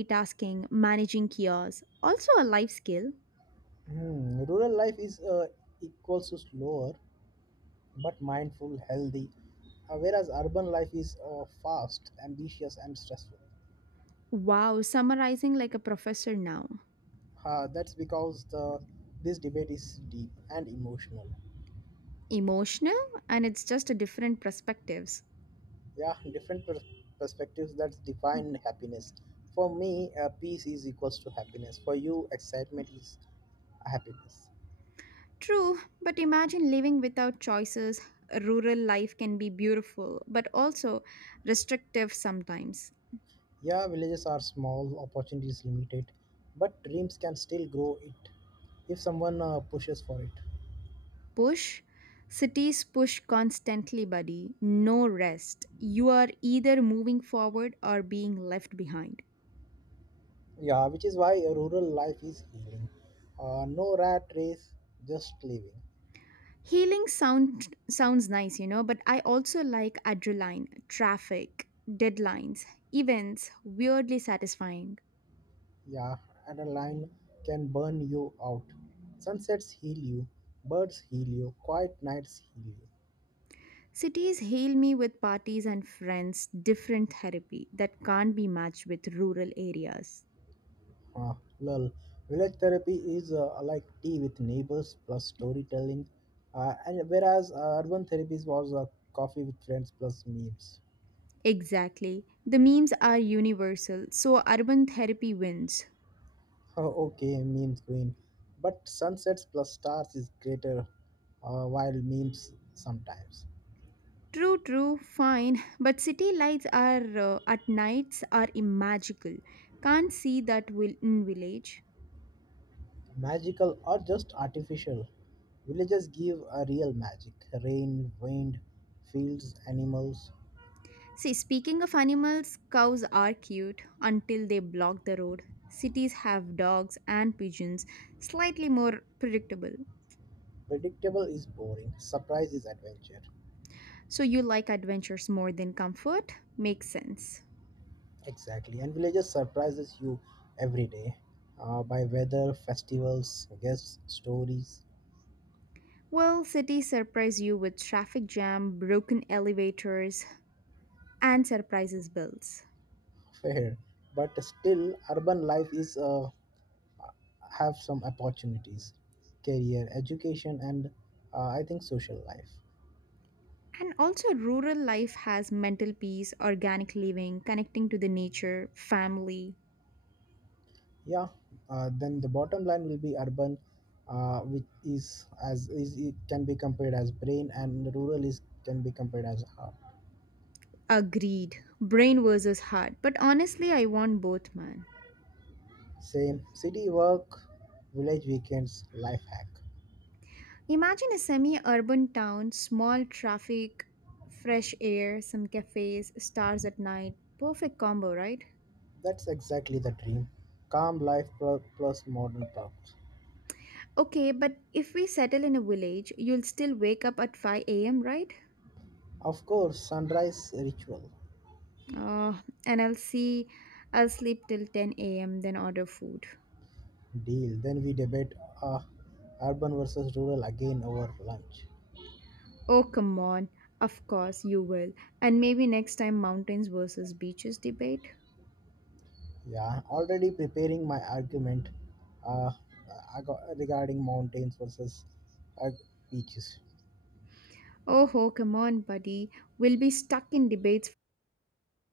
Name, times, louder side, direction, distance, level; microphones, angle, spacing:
voice 1, 0.0-1.7 2.0-3.2 14.3-16.8 22.3-25.2 28.3-28.4 35.4-42.8 51.4-51.8 52.3-55.5 55.8-59.2 66.7-71.5 71.9-75.0 84.0-90.0 101.4-105.9 114.3-119.4 119.8-121.8 131.2-135.4 135.8-139.8 143.8-147.2 156.1-160.4 161.2-162.4 173.7-179.5 190.9-194.8 200.4-203.7 204.4-207.1 207.4-208.4 213.6-218.3 221.9-226.3 232.7-233.5 233.8-238.1 247.9-250.9, right 2 dB, 50° right, 2.7 m, -28 dB
voice 2, 3.9-5.5 5.8-7.0 8.0-9.3 9.6-13.3 17.4-18.9 19.2-21.4 26.0-29.1 29.6-33.2 33.8-34.4 43.6-46.0 46.6-48.1 48.9-50.4 55.8-56.0 60.6-62.9 63.4-64.7 65.0-65.7 75.9-77.1 77.4-80.3 80.6-82.7 91.1-91.9 92.3-96.1 96.5-100.8 106.8-108.1 108.6-110.8 111.4-113.4 123.1-125.1 125.7-128.6 129.1-131.2 140.7-143.2 148.2-151.2 151.6-154.8 161.1-161.2 163.3-163.8 164.1-166.3 167.0-167.1 167.4-168.9 169.4-170.9 171.3-172.4 181.1-181.3 181.7-183.6 184.1-188.4 188.6-189.9 194.9-195.1 195.7-199.5 206.6-206.7 209.0-210.3 210.7-212.9 219.1-221.1 221.8-222.3 227.1-228.9 229.2-231.7 231.9-232.6 239.4-241.7 242.2-245.0 245.6-245.8 246.1-246.6, right 2 dB, 20° right, 1.1 m, -33 dB
head